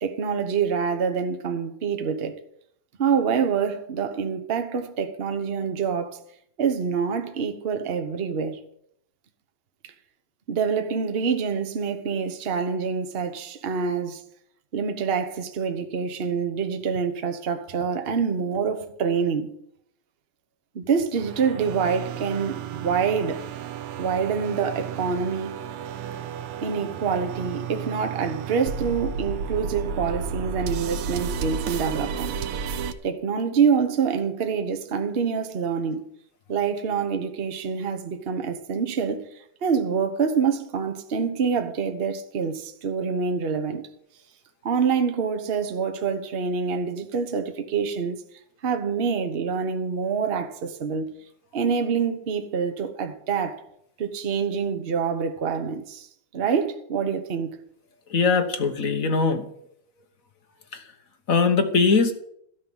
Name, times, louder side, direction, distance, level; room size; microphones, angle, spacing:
voice 1, 0.0-2.4 3.0-6.2 6.6-8.6 10.5-14.2 14.7-19.6 20.7-23.4 24.0-25.6 26.6-32.3 32.6-32.7 33.0-36.0 36.5-39.3 39.6-43.8 44.6-48.2 48.6-51.1 51.5-53.6 54.0-56.1 56.3-57.6, right 6 dB, 40° right, 0.9 m, -26 dB
sound 1, 21.2-32.9, right 6 dB, 90° right, 1.7 m, -32 dB
voice 2, 58.1-59.5 60.7-60.8 61.3-62.1, left 4 dB, 45° left, 1.4 m, -21 dB
13.0 x 5.7 x 9.1 m
omnidirectional pair, 2.3 m